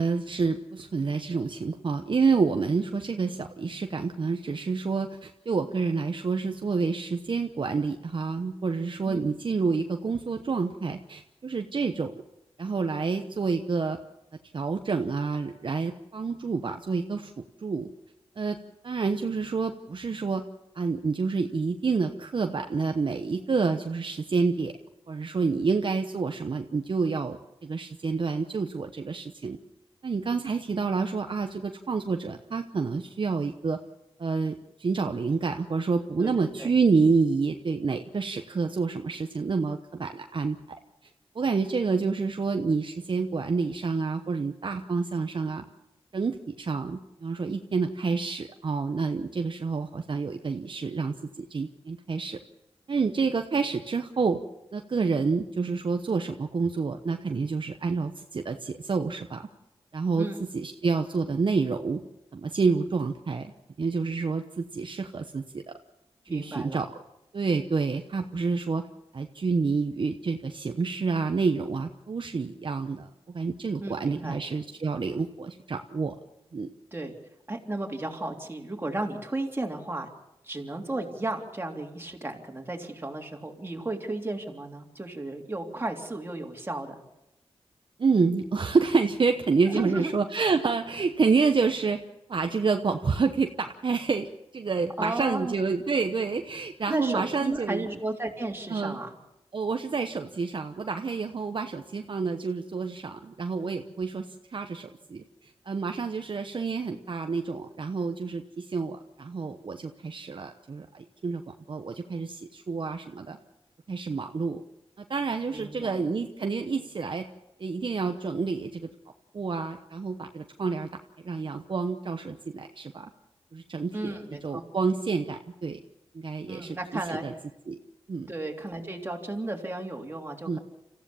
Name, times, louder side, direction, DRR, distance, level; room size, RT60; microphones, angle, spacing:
voice 1, 0.0-12.1 12.6-14.0 14.5-17.3 17.6-17.9 18.4-18.6 18.8-20.4 20.7-24.7 25.1-29.6 30.0-33.8 34.2-40.6 41.3-45.6 46.1-52.4 52.9-54.4 54.7-59.4 59.9-62.0 62.3-63.5 63.8-65.6 66.3-66.9 67.3-68.8 69.1-76.2 76.5-76.7 88.0-92.0 92.3-97.9 98.7-99.0 99.5-113.4 113.9-114.6 115.1-117.3 117.6-118.9 119.3-120.9 121.2-123.1 123.5-124.1 124.4-125.8 126.1-127.3 127.7-127.8 128.1-128.3 130.5-130.6, right 4 dB, 55° right, 5 dB, 1.0 m, -28 dB
voice 2, 36.2-36.7 60.2-60.4 66.3-66.8 73.8-74.4 76.9-77.1 77.5-80.1 80.4-87.0 89.7-90.1 95.0-95.6 96.9-99.1 115.5-116.0 123.9-124.6 126.5-127.3 128.3-130.6, right 2 dB, 20° right, 1 dB, 3.2 m, -34 dB
26.5 x 15.0 x 7.0 m, 0.90 s
cardioid pair, 70°, 10 cm